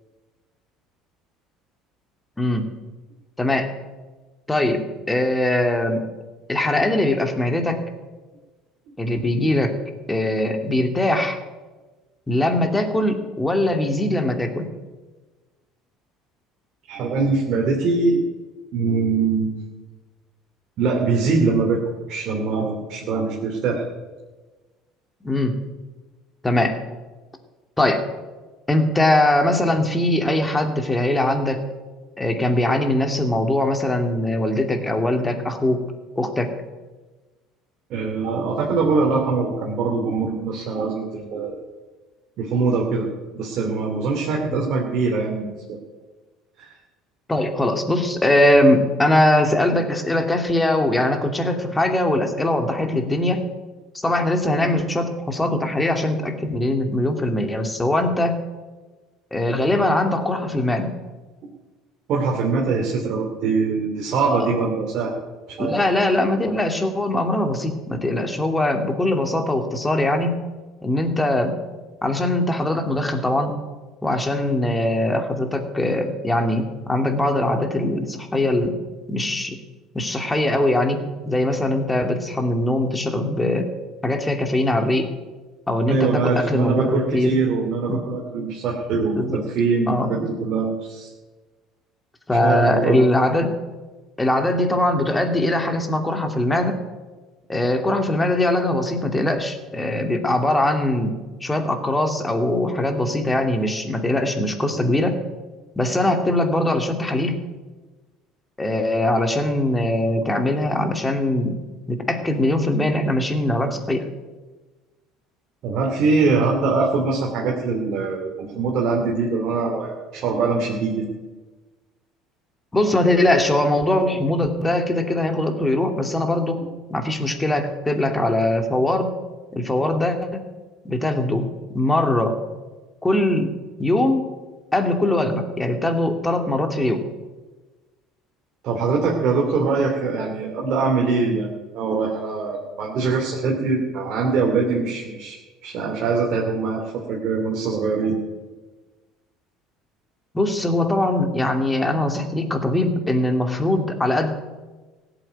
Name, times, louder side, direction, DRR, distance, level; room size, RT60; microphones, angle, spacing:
voice 1, 3.4-3.7 4.5-6.0 6.5-7.8 9.0-9.8 10.1-11.4 12.3-14.7 25.2-25.6 26.4-26.7 27.8-28.0 28.7-31.6 32.2-35.8 36.2-36.5 44.4-44.6 47.3-53.5 53.9-58.4 59.3-60.9 64.2-64.5 65.6-70.4 70.8-71.6 72.0-73.6 74.0-78.8 79.1-79.6 79.9-83.7 84.0-85.1 85.7-87.4 87.9-88.0 89.2-89.4 89.9-90.3 92.3-93.5 94.2-96.8 97.5-101.1 101.4-105.2 105.8-107.4 108.6-111.6 111.9-114.0 122.7-126.6 126.9-129.1 129.5-130.4 130.8-131.5 131.7-132.4 133.0-133.5 133.8-134.3 134.7-137.0 150.3-154.3, left 1 dB, 15° left, 5 dB, 2.6 m, -21 dB
voice 2, 16.9-18.2 18.7-19.5 20.8-21.8 22.1-23.8 37.9-41.6 42.4-43.1 43.3-45.8 46.6-46.7 62.1-65.3 65.6-65.8 85.9-91.1 92.4-93.1 115.6-121.1 126.6-126.7 138.6-148.2, right 4 dB, 55° right, -1 dB, 3.0 m, -23 dB
16.5 x 8.0 x 9.3 m, 1.3 s
hypercardioid pair, 65°, 0 cm